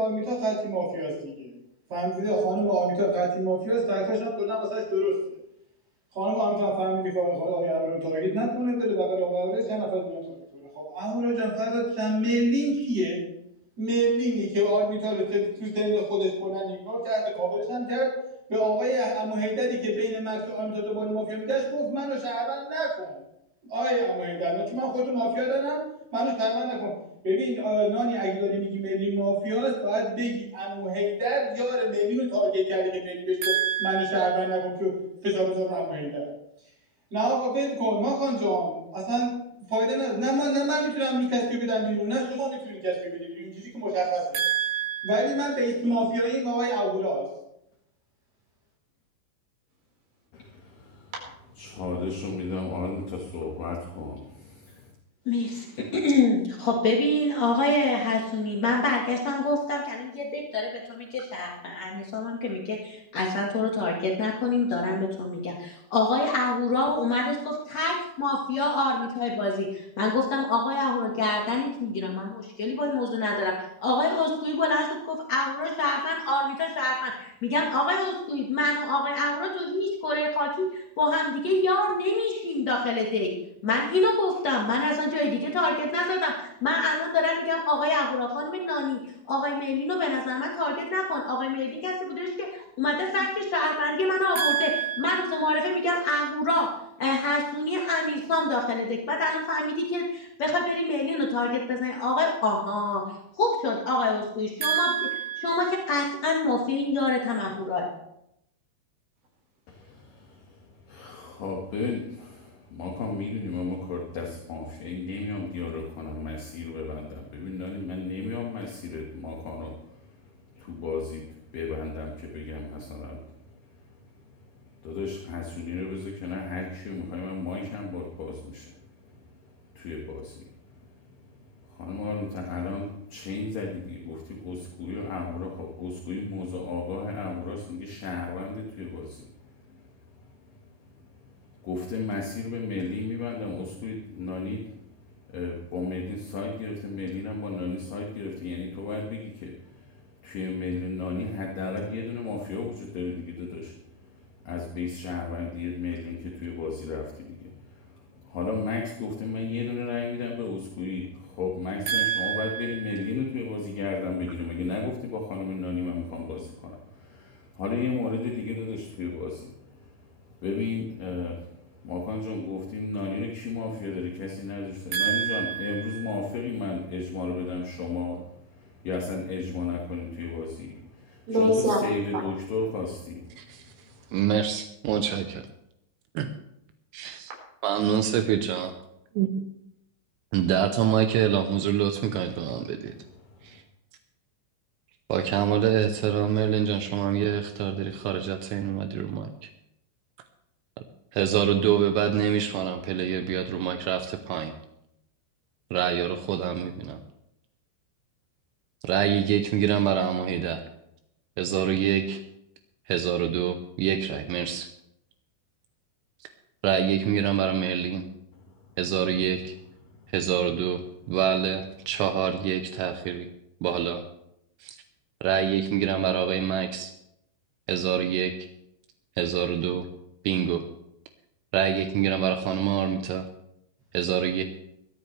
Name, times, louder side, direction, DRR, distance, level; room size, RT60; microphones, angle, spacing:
voice 1, 0.0-1.5 1.9-5.1 6.2-10.2 10.5-10.6 10.9-13.2 13.8-18.1 18.5-23.1 23.7-25.8 26.1-26.9 27.2-33.5 33.8-34.9 35.2-36.3 37.1-39.3 39.7-44.4 45.0-47.3, right 1 dB, 30° right, -4 dB, 8.7 m, -26 dB
voice 2, 33.4-34.3 44.3-45.2 94.4-95.5 104.6-105.7 161.9-163.0 174.9-176.0 181.3-181.8, right 6 dB, 65° right, -1 dB, 7.2 m, -27 dB
voice 3, 50.3-51.1 51.6-54.9 109.7-184.1 192.9-193.6 218.4-218.8 219.9-220.1, left 4 dB, 60° left, 0 dB, 2.5 m, -34 dB
voice 4, 55.2-83.3 83.6-89.0 89.3-94.7 95.0-96.7 97.0-104.9 105.4-107.9, left 2 dB, 75° left, -2 dB, 1.5 m, -26 dB
voice 5, 184.1-185.4 186.2-186.3 186.9-187.3 187.6-188.7 189.2-189.3 190.3-192.9 193.4-193.6 195.1-199.3 201.1-204.5 205.7-207.0 208.8-210.6 211.4-212.2 212.9-214.7 216.6-218.0 218.8-219.5 220.1-220.8 221.1-223.3 223.6-224.0 224.6-224.8 225.2-226.9 227.7-228.5 229.2-229.9 230.3-230.6 231.5-233.3 233.9-234.4, right 9 dB, 80° right, 7 dB, 3.4 m, -26 dB
20.5 x 14.0 x 3.3 m, 0.78 s
omnidirectional pair, 6.0 m